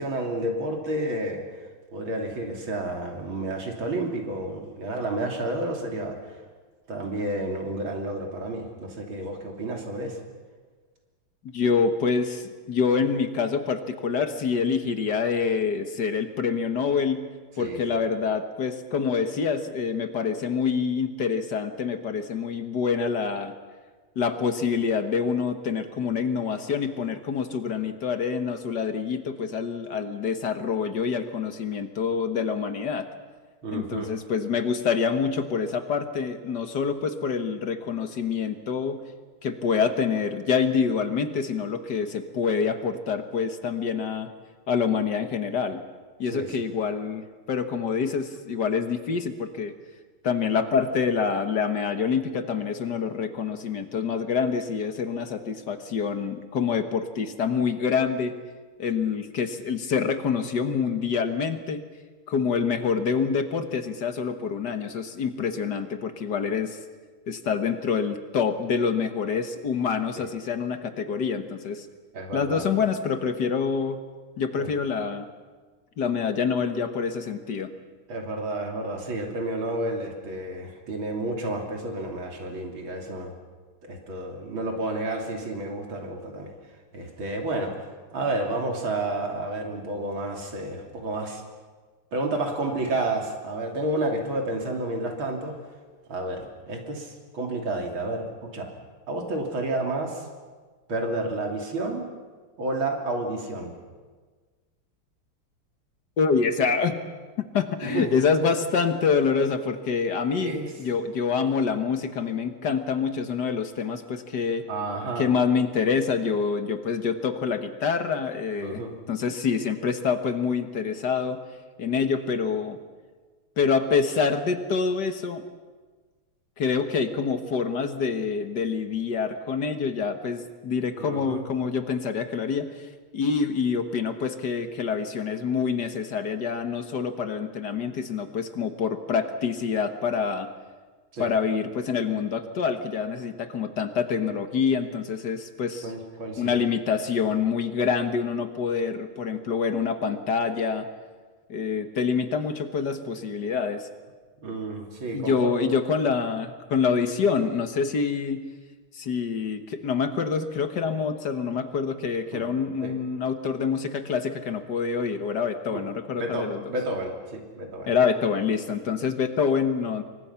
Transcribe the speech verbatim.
al deporte, podría elegir que sea un medallista olímpico. Ganar la medalla de oro sería también un gran logro para mí. No sé qué, vos qué opinás sobre eso. Yo, pues, yo en mi caso particular sí elegiría de ser el premio Nobel, porque sí, la verdad, pues, como decías, eh, me parece muy interesante, me parece muy buena la, la posibilidad de uno tener como una innovación y poner como su granito de arena, su ladrillito, pues, al, al desarrollo y al conocimiento de la humanidad. Entonces, pues, me gustaría mucho por esa parte, no solo, pues, por el reconocimiento que pueda tener ya individualmente, sino lo que se puede aportar pues también a, a la humanidad en general. Y eso sí, que sí. igual, pero como dices, igual es difícil porque también la parte de la, la medalla olímpica también es uno de los reconocimientos más grandes y debe ser una satisfacción como deportista muy grande el, que es el ser reconocido mundialmente como el mejor de un deporte, así sea solo por un año. Eso es impresionante porque igual eres... estás dentro del top de los mejores humanos, así sea en una categoría. Entonces, las dos son buenas, pero prefiero, yo prefiero la, la medalla Nobel ya por ese sentido. Es verdad, es verdad, sí, el premio Nobel este, tiene mucho más peso que una medalla olímpica, eso esto, no lo puedo negar, sí, sí, me gusta, me gusta también. Este, bueno, a ver, vamos a, a ver un poco más, eh, un poco más, preguntas más complicadas. A ver, tengo una que estuve pensando mientras tanto. A ver, esta es complicadita. A ver, escucha. ¿A vos te gustaría más perder la visión o la audición? Uy, esa, esa es bastante dolorosa porque a mí, yo, yo amo la música, a mí me encanta mucho, es uno de los temas pues que, que más me interesa. Yo, yo pues yo toco la guitarra, eh, uh-huh. entonces sí, siempre he estado pues muy interesado en ello, pero, pero a pesar de todo eso, creo que hay como formas de, de lidiar con ello, ya pues diré cómo, cómo yo pensaría que lo haría, y, y opino pues que, que la visión es muy necesaria ya no solo para el entrenamiento, sino pues como por practicidad para, sí. para vivir pues en el mundo actual, que ya necesita como tanta tecnología, entonces es pues ¿Cuál, cuál una sí? limitación muy grande uno no poder, por ejemplo, ver una pantalla, eh, te limita mucho pues las posibilidades. Mm, sí, yo, y yo con la, con la audición, no sé si, si que, no me acuerdo, creo que era Mozart, no me acuerdo que, que era un, un autor de música clásica que no podía oír, o era Beethoven, no recuerdo Beethoven, cuál era. Beethoven, sí, Beethoven. Era Beethoven, listo, entonces Beethoven no,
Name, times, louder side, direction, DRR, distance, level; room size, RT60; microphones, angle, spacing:
voice 1, 0.0-1.4 1.9-6.3 6.9-10.2 17.6-18.0 33.6-34.1 46.3-46.5 70.1-70.3 72.1-72.6 74.6-74.7 78.1-83.3 83.8-86.5 86.9-87.8 88.1-91.4 92.1-95.6 96.1-98.7 99.1-100.2 100.9-102.1 102.6-103.8 107.8-108.1 110.4-110.7 114.7-115.3 118.6-118.9 131.0-131.4 141.1-141.3 145.8-146.7 154.4-155.7 162.3-162.5 162.8-162.9 165.7-165.9 166.1-167.9, right 2 dB, 65° right, 1 dB, 3.8 m, -30 dB
voice 2, 11.5-17.2 17.6-23.5 24.2-33.1 33.7-39.0 39.4-44.3 44.7-45.8 46.2-49.7 50.2-58.4 58.8-61.8 62.3-66.8 67.3-71.9 72.3-74.0 74.4-75.3 76.0-77.7 106.2-107.0 107.5-114.6 115.2-118.8 119.1-121.4 121.8-122.8 123.6-125.4 126.6-132.7 133.1-140.5 141.2-145.9 146.4-150.9 151.5-153.9 155.1-158.4 158.9-166.6 167.9-170.0, left 6 dB, 50° left, 8 dB, 1.9 m, -26 dB
28.0 x 24.0 x 5.8 m, 1.4 s
omnidirectional pair, 2.4 m